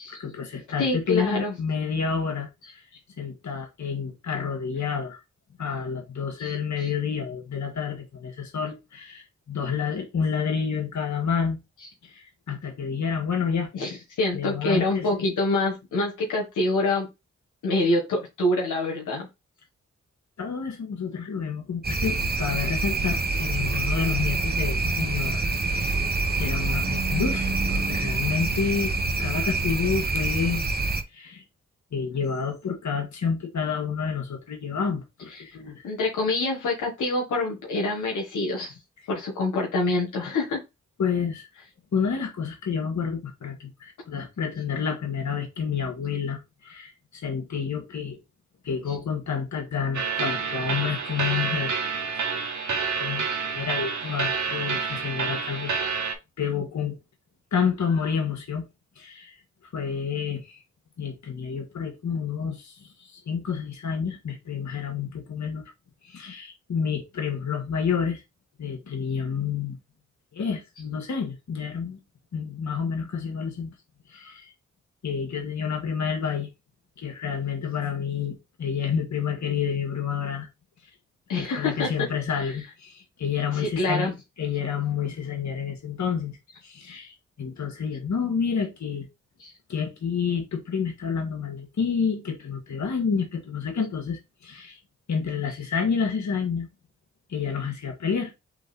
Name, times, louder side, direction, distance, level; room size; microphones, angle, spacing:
voice 1, 0.1-2.8 3.2-5.2 5.6-11.6 12.0-13.7 14.3-15.2 20.4-25.4 25.7-26.1 26.4-28.9 29.2-30.7 31.1-31.4 31.9-35.9 41.0-41.5 41.9-48.2 48.6-51.8 52.0-52.5 53.0-53.2 53.5-55.7 56.4-57.0 57.5-58.6 59.0-59.3 59.7-60.6 61.0-65.6 66.1-68.2 68.6-69.8 70.3-72.0 72.3-73.7 74.1-74.5 75.0-76.5 77.0-80.5 81.3-86.4 86.6-89.1 89.7-94.8 95.1-96.7 97.3-98.3, left 6 dB, 70° left, 1.6 m, -29 dB
voice 2, 0.8-1.5 6.4-6.9 13.7-17.1 17.6-19.3 35.4-35.6 35.8-38.8 39.1-40.6 44.1-44.2 48.9-49.0 81.3-82.1 82.3-82.5 83.5-84.1 89.4-89.5, left 2 dB, 90° left, 1.3 m, -26 dB
sound 1, 21.8-31.0, right 3 dB, 30° right, 1.0 m, -26 dB
sound 2, 49.9-56.1, right 5 dB, 70° right, 1.1 m, -28 dB
3.9 x 3.4 x 4.0 m
supercardioid pair, 40°, 30 cm